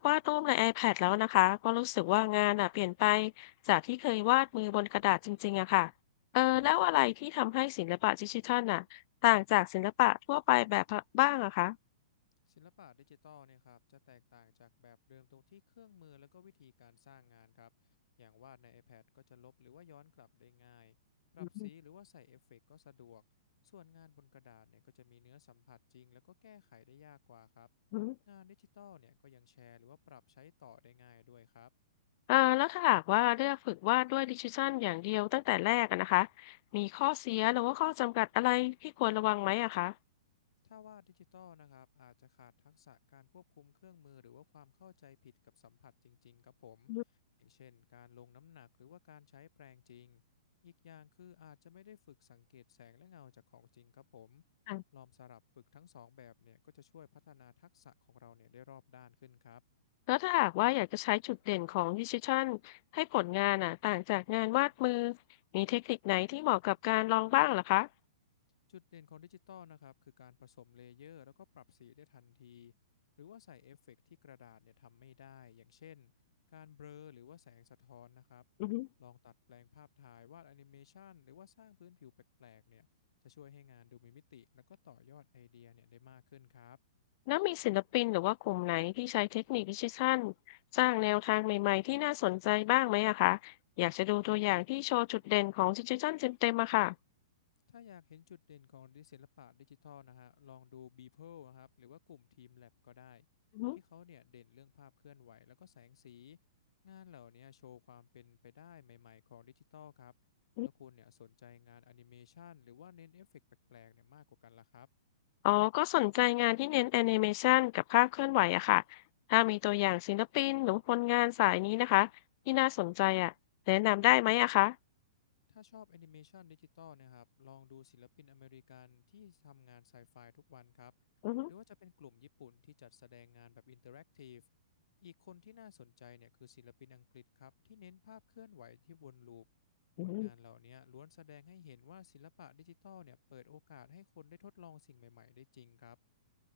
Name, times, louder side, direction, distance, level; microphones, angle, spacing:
voice 1, 0.0-5.9 6.3-11.8 21.4-21.7 27.9-28.2 32.3-39.9 46.9-47.0 54.7-54.8 60.1-65.2 65.5-67.9 78.6-78.9 87.3-96.9 103.6-103.8 110.6-110.7 115.4-119.0 119.3-122.1 122.5-123.3 123.7-124.8 131.2-131.5 140.0-140.3, left 23 dB, 45° left, 0.4 m, -29 dB
voice 2, 12.5-17.7 18.2-21.0 21.3-23.2 23.6-27.7 28.3-31.7 40.6-46.9 47.4-50.2 50.6-54.4 54.9-59.6 68.7-72.7 73.2-76.1 76.5-78.4 79.0-82.1 82.4-82.9 83.2-86.8 97.7-103.3 103.7-106.4 106.8-110.1 110.6-113.4 113.7-114.9 125.5-130.9 131.5-134.4 135.0-139.5 140.0-146.0, left 9 dB, 65° left, 6.2 m, -56 dB
figure-of-eight pair, 115°, 3 cm